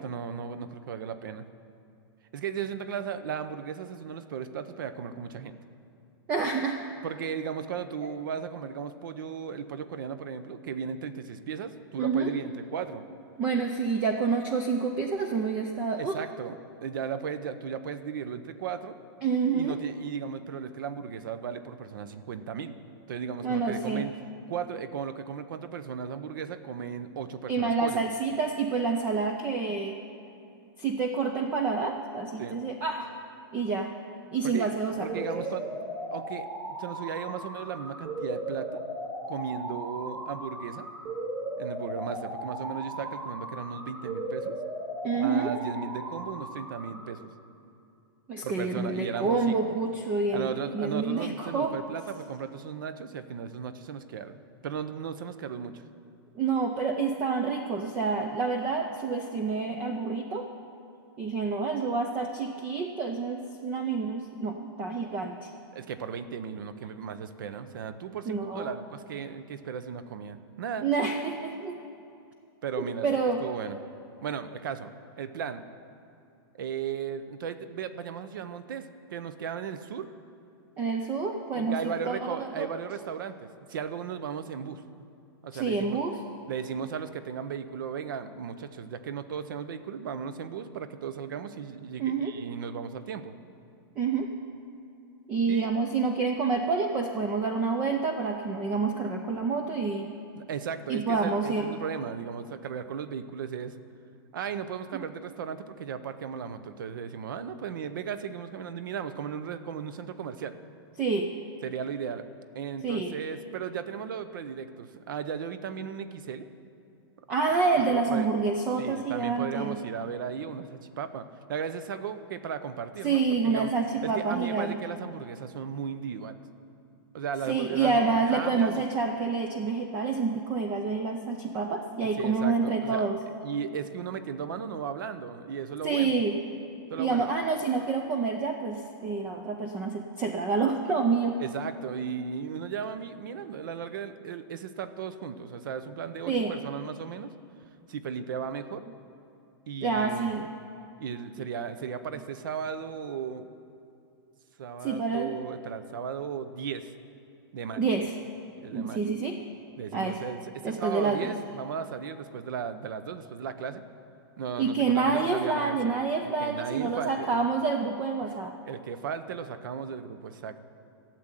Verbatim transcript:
No, no, no creo que valga la pena. Es que yo siento que la, la hamburguesa es uno de los peores platos para ir a comer con mucha gente. Porque, digamos, cuando tú vas a comer, digamos, pollo, el pollo coreano, por ejemplo, que viene en treinta y seis piezas, tú la puedes Ujú. dividir entre cuatro. Bueno, sí, ya con ocho o cinco piezas uno ya está. ¡Uh! Exacto. eh, Ya la puedes, ya, tú ya puedes dividirlo entre cuatro y, no Ujú. tie- y digamos, pero es que la hamburguesa vale por persona cincuenta mil. Entonces, digamos, con lo Bueno, que sí. comen cuatro, eh, con lo que comen cuatro personas hamburguesa, comen ocho Y más personas las pollo. salsitas y pues la ensalada que si te corta el paladar, así te dice, Sí. ¡ah! Y ya. Y sin Porque, gaseosa. porque digamos, cuan- aunque se nos hubiera ido más o menos la misma cantidad de plata comiendo hamburguesa en el Burger Master, porque más o menos yo estaba calculando que eran unos veinte mil pesos, más diez Ujú. mil de combo, unos treinta mil pesos Es por que diez persona. mil Y de éramos combo, cinco. pucho, A nosotros, a diez nosotros mil de nos- se nos fue el combo. plata, fue comprando esos nachos y al final esos nachos se nos quedaron. Pero no, no se nos quedaron mucho. No, pero estaban ricos. O sea, la verdad, subestimé al burrito. Y dije, no, eso va a estar chiquito, eso es una minus. No, está gigante. Es que por veinte mil uno que más espera. O sea, tú por cinco dólares, No. pues ¿qué, qué esperas de una comida? Nada. Pero mira, estuvo, estuvo Pero, bueno. Bueno, el caso, el plan. Eh, entonces ve- vayamos a Ciudad Montes, que nos queda en el sur, en el sur, y que bueno, hay sí, varios, reco- hay varios todo. restaurantes. Si algo nos vamos en bus. O sea, le Sí, en decimos, bus. le decimos a los que tengan vehículo, venga, muchachos, ya que no todos tenemos vehículos, vámonos en bus para que todos salgamos y, llegue- Ujú, y nos vamos a tiempo. ujú. Y digamos, Y si no quieren comer pollo, pues podemos dar una vuelta para que no digamos cargar con la moto y, exacto, y es que ese, podamos ese es el ir. problema, digamos, a cargar con los vehículos es, ay, no podemos cambiar de restaurante porque ya parqueamos la moto. Entonces le decimos, ah, no, pues mire, venga, seguimos caminando y miramos, como en un, re- como en un centro comercial. Sí, Sería lo ideal. Entonces, sí. pero ya tenemos los predilectos. Ah, ya yo vi también un X L. Ah, el de las Pues, hamburguesotas sí, también podríamos ir gigantes. a ver ahí una salchipapa. La gracia es algo que para compartir, ¿no? Porque Sí, una digamos, es que a salchipapa mí me parece que las gigante. hamburguesas son muy individuales. O sea, las Sí, y hamburguesas no además le podemos cambian. echar que le echen vegetales, un pico de gallo y las salchipapas, y ahí Sí, comemos exacto. entre O sea, todos. y es que uno metiendo mano no va hablando. Y eso es lo bueno. Sí, Eso es lo digamos, bueno. ah, no, si no quiero comer ya, pues eh, la otra persona se, se traga lo, lo mío. Exacto. Y uno ya va mi- mirando. A la larga el- el- es estar todos juntos. O sea, es un plan de ocho personas Sí, más o menos. Si Felipe va mejor. ya, Y, sí. y sería, sería para este sábado. Sí, Sábado. para Espera, el sábado diez de mayo. diez. diez de Sí, mayo. sí, sí. Le A decimos, ver, "Es- este después de sábado las diez dos. vamos a salir después de, la, de las dos después de la clase. No, Y nos que encontramos en nadie Alianza falle, Universidad. nadie Y que falle, si nadie no lo falte. sacamos del grupo de WhatsApp. El que falte lo sacamos del grupo, exacto.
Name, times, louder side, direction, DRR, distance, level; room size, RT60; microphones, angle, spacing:
voice 1, 0.0-1.5 2.3-5.6 7.0-13.1 16.0-19.0 19.5-22.8 23.1-24.1 24.5-28.0 32.4-32.6 34.4-34.7 35.0-35.8 36.1-38.9 39.3-40.9 41.6-44.6 45.1-47.3 48.4-49.7 50.3-54.4 54.6-55.8 65.7-70.9 72.6-73.1 73.4-73.8 74.2-75.6 76.5-80.1 81.5-85.0 85.4-86.0 86.5-93.3 95.5-95.7 100.3-103.8 104.3-110.5 111.6-112.3 112.5-116.5 117.7-118.3 118.8-123.7 124.0-126.4 127.1-128.8 132.2-133.1 133.4-136.1 136.9-137.3 141.4-147.3 147.9-148.8 149.7-150.3 151.0-153.5 154.6-156.9 157.5-157.8 158.6-159.0 159.8-163.8 164.4-167.4 168.7-170.6, right 7 dB, 55° right, 12 dB, 0.8 m, -36 dB
voice 2, 6.3-6.8 8.0-8.1 12.0-12.3 13.4-16.2 19.2-19.7 23.4-24.1 27.5-29.9 30.8-33.1 33.5-33.9 34.3-35.4 45.0-45.5 48.3-50.5 50.7-51.8 56.4-60.5 61.2-65.5 68.3-68.7 70.8-71.8 72.8-73.4 80.8-82.7 85.5-86.1 92.0-92.3 94.0-94.3 95.3-100.1 100.9-101.7 111.0-111.3 112.8-113.1 117.3-119.8 123.0-124.8 127.5-133.2 135.8-136.4 137.0-141.3 146.3-146.5 149.8-150.4 154.8-155.4 157.8-158.1 158.7-159.4 159.9-160.2 160.6-161.3 164.6-168.5, right 4 dB, 10° right, 4 dB, 0.4 m, -28 dB
sound 1, 35.1-47.1, right 1 dB, 35° right, 3.5 m, -37 dB
13.5 x 7.6 x 9.9 m, 2.6 s
supercardioid pair, 180°, 13 cm